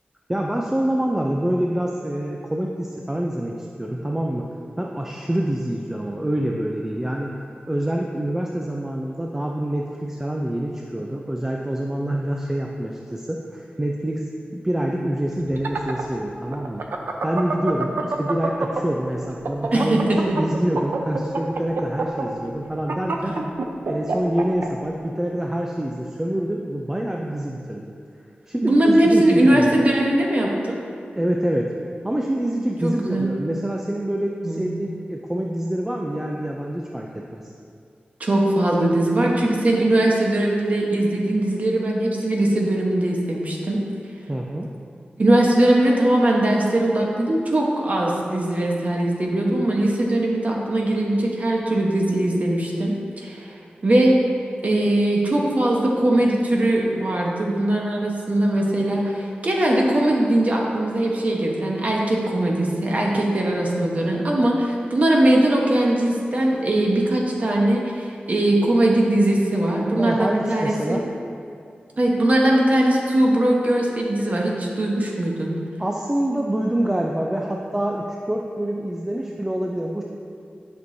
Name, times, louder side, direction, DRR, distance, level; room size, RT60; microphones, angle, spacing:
voice 1, 0.3-4.5 4.8-7.3 7.7-16.8 17.2-23.4 23.9-27.9 28.5-29.8 31.2-31.7 32.0-37.4 44.3-44.7 70.0-71.1 75.8-80.0, right 1 dB, 15° right, 0 dB, 0.5 m, -26 dB
sound 1, 15.4-19.0 19.3-24.7, right 3 dB, 70° right, 0.6 m, -26 dB
voice 2, 19.7-20.2 23.2-23.3 28.6-30.8 32.8-33.3 34.4-34.6 38.2-43.8 45.2-53.5 53.8-54.1 54.6-71.0 72.0-75.5, right 1 dB, 45° right, -2 dB, 1.1 m, -20 dB
11.0 x 6.2 x 2.7 m, 2.4 s
wide cardioid pair, 110°, 4 cm